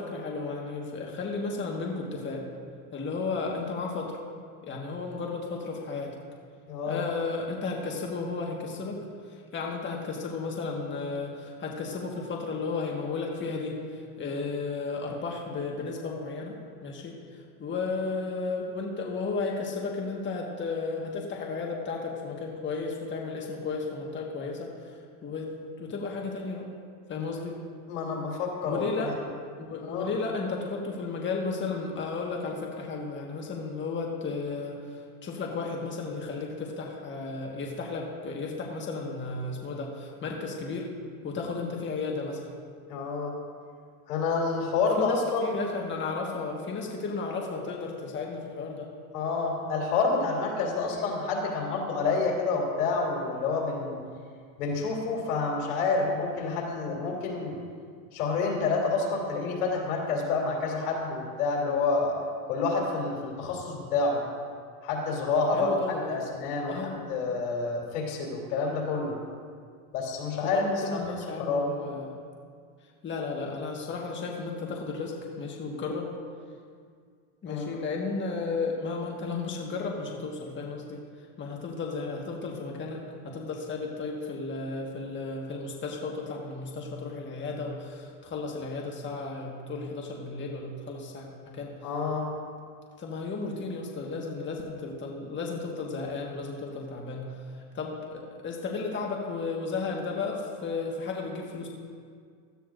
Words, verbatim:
فكرة حلوة يعني ف خلّي مثلًا بينكم اتفاق، اللي هو أنت معاه فترة، يعني هو مجرد فترة في حياتك، آه. آآ أنت هتكسّبه وهو هيكسّبك، يعني أنت هتكسّبه مثلًا هتكسّبه في الفترة اللي هو هيموّلك فيها دي آآ أرباح ب بنسبة معيّنة ماشي، و وأنت وهو هيكسّبك إن أنت هت هتفتح العيادة بتاعتك في مكان كويس وتعمل اسم كويس في منطقة كويسة، وت وتبقى حاجة تانية بقى، فاهم قصدي؟ ما أنا بافكّر وليه والله. لأ، و وليه آه. لأ أنت تحطّه في المجال مثلًا هاقول لك على فكرة حلوة، يعني مثلًا اللي هو ت تشوف لك واحد مثلًا يخلّيك تفتح يفتح لك يفتح مثلًا اسمه إيه ده، مركز كبير وتاخد أنت فيه عيادة مثلًا. آه. أنا الحوار في ده ناس كتير يا أصلًا أخي إحنا نعرفها، في ناس كتير نعرفها تقدر تساعدنا في الحوار ده. آه. الحوار بتاع المركز ده أصلًا حد كان عارضه عليّا كده وبتاع واللي هو بن بنشوفه، فمش عارف ممكن لحد د ممكن شهرين تلاتة أصلًا تلاقيني فاتح مركز بقى مع كذا حد وبتاع، اللي هو كل واحد في ال في التخصص بتاعه، حد زراعة بقى حلو ده وحد والله. أسنان وحد آه. فيكسد والكلام ده كله، بس مش عارف وكم لسه كده ما الناس خدتش قرار. يعملوا لا، لا، لأ، أنا الصراحة أنا شايف إن أنت تاخد الrisk ماشي وتجرّب إمم. ماشي، لإن ما ما أنت لو مش هتجرّب مش هتوصل فاهم قصدي؟ ما هتفضل زي ما هتفضل في مكانك، هتفضل ثابت طيب في ال في ال في المستشفى وتطلع من المستشفى تروح العيادة وتخلّص العيادة الساعة بتقول حداشر والّا بتخلّص الساعة كام؟ آه. طب ما يوم روتيني يا اسطى لازم لازم تفضل لازم تفضل زهقان ولازم تفضل تعبان، طب استغل تعبك و وزهقك ده بقى في في حاجة بتجيب فلوس.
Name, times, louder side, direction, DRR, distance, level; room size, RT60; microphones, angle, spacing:
voice 1, 0.0-2.4 2.9-4.2 4.6-6.2 6.9-9.0 9.3-26.7 27.1-27.6 28.6-29.1 29.6-40.9 41.2-42.4 44.9-48.9 65.5-66.2 66.7-67.0 70.4-72.2 73.0-76.1 77.4-81.0 81.4-91.9 93.0-101.7, left 4 dB, 25° left, -1 dB, 1.5 m, -34 dB
voice 2, 6.7-7.0 27.1-27.4 27.9-29.1 29.8-30.1 42.9-43.3 44.1-45.5 49.1-54.0 54.6-57.5 58.1-62.1 62.5-64.2 64.8-65.8 66.1-69.1 69.9-70.7 70.9-71.0 71.4-71.6 77.5-77.6 91.8-92.3, left 4 dB, 90° left, -1 dB, 3.1 m, -28 dB
16.5 x 13.0 x 2.6 m, 2.1 s
supercardioid pair, 130°, 45 cm